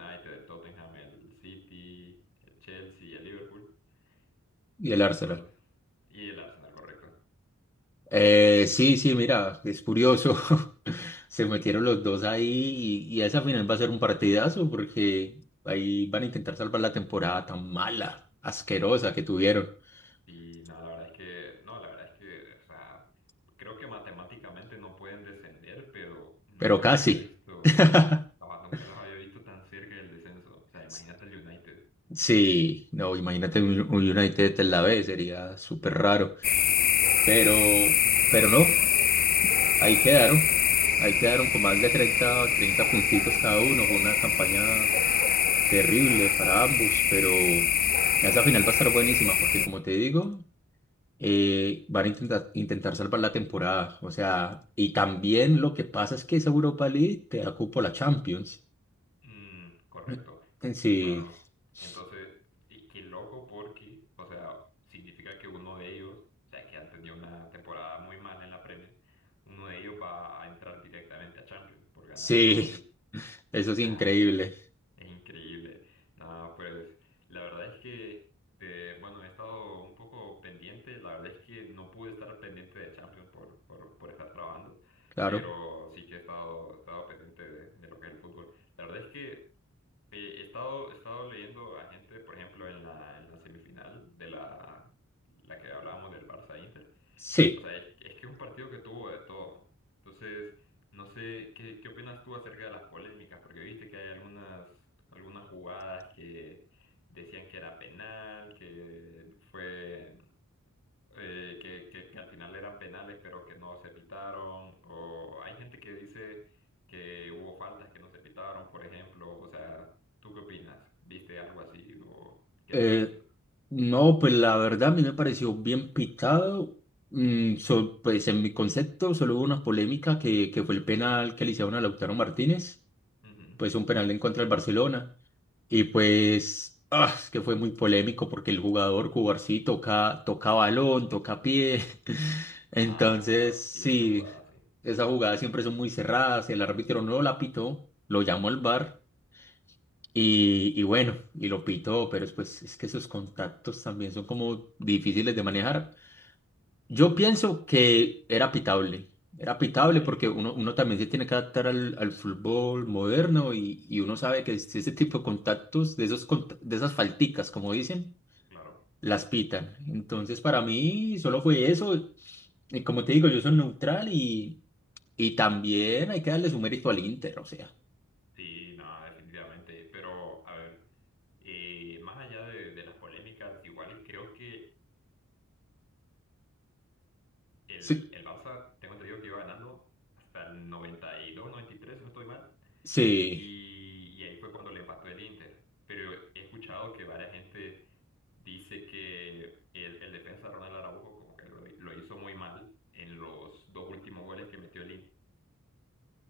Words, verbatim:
United, el Tottenham, el City, el Chelsea, el Liverpool Y el Arsenal. y el Arsenal, correcto. Eh, sí, sí, mira, es curioso. Se metieron los dos ahí y, y esa final va a ser un partidazo porque ahí van a intentar salvar la temporada tan mala, asquerosa que tuvieron. Y no, la verdad es que, no, la verdad es que, o sea, creo que matemáticamente no pueden descender, pero Pero nunca los había casi. visto, no, nunca los había visto tan cerca del descenso. O sea, imagínate el United. Sí, no, imagínate un un United en la B, sería súper raro. Pero, pero no, ahí quedaron. Ahí quedaron con más de treinta treinta punticos cada uno. Fue una campaña terrible para ambos, pero esa final va a estar buenísima porque, como te digo, eh, van a intentar, intentar salvar la temporada. O sea, y también lo que pasa es que esa Europa League te da cupo a la Champions. Mm, correcto. Eh, Sí, Bueno, entonces, y qué loco porque, o sea, significa que uno de ellos, o sea, que han tenido una temporada muy mala en la Premier, uno de ellos va a entrar directamente a Champions por ganar Europa League. sí, eso es O sea, increíble. es increíble. No, pues, la verdad es que, eh, bueno, he estado un poco pendiente, la verdad es que no pude estar pendiente de Champions por, por, por estar trabajando, Claro. pero sí que he estado, he estado pendiente de, de lo que es el fútbol. La verdad es que eh, he estado, he estado leyendo a gente, por ejemplo, en la, en la semifinal de la, la que hablábamos del Barça-Inter. O Sí. sea, es, es que es un partido que tuvo de todo. Entonces, no sé, ¿qué, qué opinas tú acerca de las polémicas? Porque viste que hay algunas, algunas jugadas que decían que era penal, que fue, eh, que, que, que al final eran penales pero que no se pitaron. O hay gente que dice que hubo faltas que no se pitaron, por ejemplo. O sea, ¿tú qué opinas? ¿Viste algo así o qué te pareció? Eh, no, pues la verdad a mí me pareció bien pitado. Mm, so- pues en mi concepto solo hubo una polémica que, que fue el penal que le hicieron a Lautaro Martínez. Ujú. Pues un penal en contra del Barcelona. Y pues, ah, es que fue muy polémico porque el jugador Cubarsí toca, toca balón, toca pie. Ah, sí, Entonces, claro. Y esa sí, jugada, sí. esas jugadas siempre son muy cerradas. El árbitro no la pitó, lo llamó al VAR. Y, y bueno, y lo pitó, pero es, pues, es que esos contactos también son como difíciles de manejar. Yo pienso que era pitable, era pitable porque uno, uno también se tiene que adaptar al, al fútbol moderno y, y uno sabe que si ese tipo de contactos, de esos, cont- de esas falticas, como dicen, Claro. las pitan. Entonces, para mí solo fue eso. Y como te digo, yo soy neutral y, y también hay que darle su mérito al Inter, o sea. Sí, no, definitivamente. Pero, a ver, eh, más allá de, de las polémicas, igual creo que el, Sí, el Barça, tengo entendido que iba ganando hasta el noventa y dos, noventa y tres, si no estoy mal. sí. Y, y ahí fue cuando le empató el Inter. Pero he escuchado que varias gente dice que el, el defensa Ronald Araujo como que lo, lo hizo muy mal en los dos últimos goles que metió el Inter.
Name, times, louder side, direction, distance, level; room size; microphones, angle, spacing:
voice 1, 0.0-2.1 2.5-3.7 4.1-4.2 5.2-5.5 6.1-7.1 20.3-23.0 23.6-28.1 28.4-31.8 37.1-38.7 40.0-40.7 41.3-41.9 59.2-60.5 61.0-61.3 61.8-62.3 62.7-64.6 64.9-66.2 66.5-72.8 73.8-74.2 75.0-78.2 78.6-89.4 90.1-94.9 95.4-97.3 97.6-99.6 100.1-100.5 100.9-104.8 105.1-110.2 111.1-116.4 116.9-119.9 120.2-122.3 122.7-123.1 133.2-133.6 142.8-144.6 159.8-160.1 168.5-168.8 178.3-180.8 181.4-184.6 187.7-189.8 190.2-192.4 192.8-193.0 193.3-195.6 195.9-197.8 198.4-202.7 202.9-205.0, left 2 dB, 65° left, 5.4 m, -45 dB
voice 2, 4.8-5.4 8.1-18.2 18.4-19.7 26.6-27.2 27.6-28.2 32.1-36.6 37.3-37.9 38.3-38.7 39.8-40.5 41.0-44.9 45.7-47.7 48.2-50.4 51.2-58.6 60.6-61.2 61.8-61.9 72.2-72.8 73.1-74.5 85.2-85.4 97.2-97.6 122.7-123.1 123.7-126.7 127.1-132.7 133.6-135.1 135.7-144.2 144.8-147.8 148.1-148.9 150.1-155.9 156.9-159.0 159.3-168.1 169.0-172.4 172.7-174.5 175.2-177.7 187.9-188.0 192.9-193.4, left 1 dB, 10° left, 1.0 m, -26 dB
sound 1, 36.4-49.7, left 9 dB, 45° left, 1.1 m, -24 dB
29.5 x 17.5 x 2.3 m
head